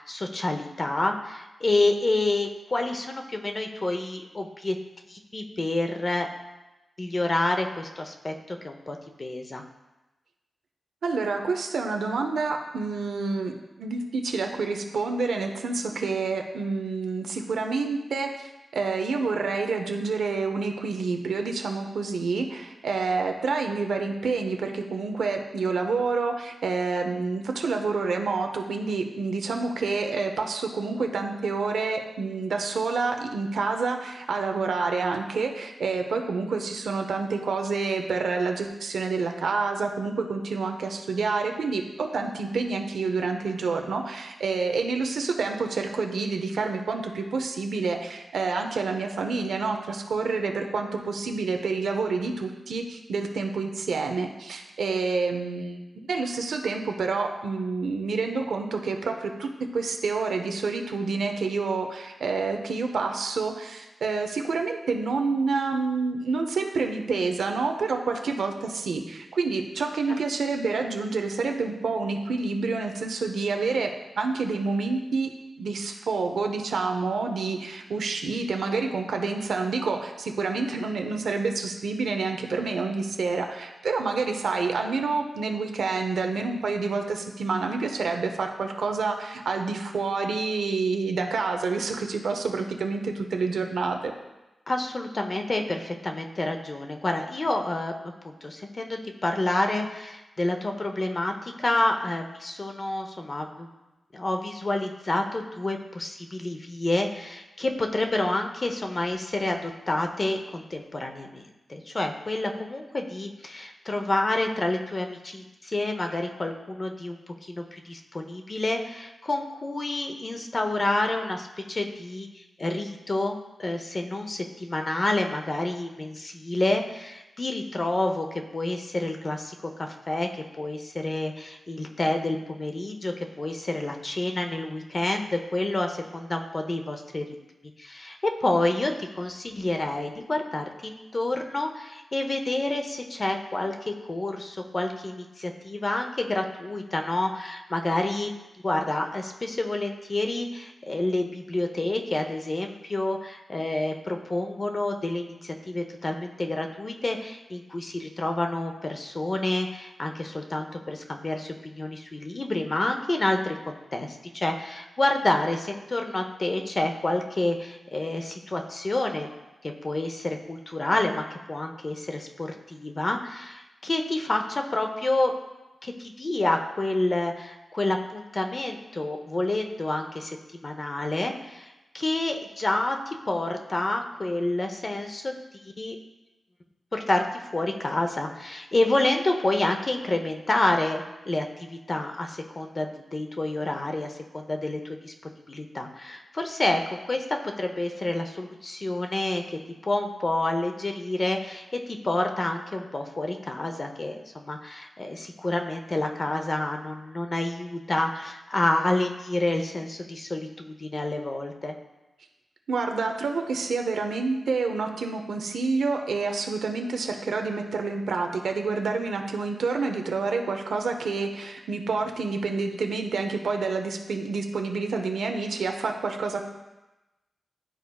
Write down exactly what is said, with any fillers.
socialità e e quali sono più o meno i tuoi obiettivi per migliorare questo aspetto che un po' ti pesa? Allora, questa è una domanda, mhmm, difficile a cui rispondere, nel senso che, mhmm, sicuramente, ehm, io vorrei raggiungere un equilibrio, diciamo così, ehm, tra i miei vari impegni, perché comunque io lavoro, ehm, faccio un lavoro remoto, quindi, mhmm, diciamo che, ehm, passo comunque tante ore, mhmm, da sola i in casa a lavorare anche, e poi comunque ci sono tante cose per la gestione della casa, comunque continuo anche a studiare, quindi ho tanti impegni anche io durante il giorno, ehm, e nello stesso tempo cerco di dedicarmi quanto più possibile, ehm, anche alla mia famiglia, no, trascorrere per quanto possibile per i lavori di tutti del tempo insieme. Ehm, nello stesso tempo però, mhmm, mi rendo conto che proprio tutte queste ore di solitudine che io ehm, che io passo, Ehm, sicuramente non mhmm, non sempre mi pesano, però qualche volta sì. Quindi ciò che mi piacerebbe raggiungere sarebbe un po' un equilibrio, nel senso di avere anche dei momenti di sfogo, diciamo, di uscite, magari con cadenza non dico sicuramente non è non sarebbe sostenibile neanche per me ogni sera, però magari sai, almeno nel weekend, almeno un paio di volte a settimana, mi piacerebbe far qualcosa al di fuori da casa, visto che ci passo praticamente tutte le giornate. Assolutamente, hai perfettamente ragione. Guarda, io, ehm, appunto sentendoti parlare della tua problematica, ehm, mi sono insomma, mhmm, ho visualizzato due possibili vie che potrebbero anche, insomma, essere adottate contemporaneamente. Cioè quella comunque di trovare tra le tue amicizie magari qualcuno di un pochino più disponibile, con cui instaurare una specie di rito, ehm, se non settimanale, magari mensile, di ritrovo, che può essere il classico caffè, che può essere il tè del pomeriggio, che può essere la cena nel weekend, quello a seconda un po' dei vostri ritmi. E poi io ti consiglierei di guardarti intorno e vedere se c'è qualche corso, qualche iniziativa anche gratuita, no, magari guarda, ehm, spesso e volentieri, ehm, le biblioteche ad esempio, ehm, propongono delle iniziative totalmente gratuite in cui si ritrovano persone anche soltanto per scambiarsi opinioni sui libri, ma anche in altri contesti, cioè guardare se intorno a te c'è qualche, ehm, situazione che può essere culturale, ma che può anche essere sportiva, che ti faccia proprio che ti dia quel quell'appuntamento, volendo anche settimanale, che già ti porta a quel senso di, mhmm, portarti fuori casa e volendo puoi anche incrementare le attività a seconda d dei tuoi orari, a seconda delle tue disponibilità. Forse ecco, questa potrebbe essere la soluzione che ti può un po' alleggerire e ti porta anche un po' fuori casa che insomma, ehm, sicuramente la casa non non aiuta a a lenire il senso di solitudine alle volte. Guarda, trovo che sia veramente un ottimo consiglio e assolutamente cercherò di metterlo in pratica, di guardarmi un attimo intorno e di trovare qualcosa che mi porti, indipendentemente anche poi dalla dispe- disponibilità dei miei amici, a fare qualcosa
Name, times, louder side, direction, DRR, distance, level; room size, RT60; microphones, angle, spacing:
voice 1, 0.0-4.8 5.1-6.3 7.0-9.6 70.1-70.2 94.7-103.7 104.1-111.4 111.7-130.3 130.6-137.4 137.8-148.3 148.6-169.3 169.6-175.3 175.8-186.0 186.9-199.4 199.8-211.7, left 2 dB, 40° left, 4 dB, 0.7 m, -28 dB
voice 2, 11.0-13.5 13.8-55.8 56.1-73.9 74.2-94.1 212.7-226.4, right 4 dB, 90° right, 4 dB, 0.6 m, -28 dB
11.5 x 4.1 x 2.3 m, 1.0 s
wide cardioid pair, 85°, 0 cm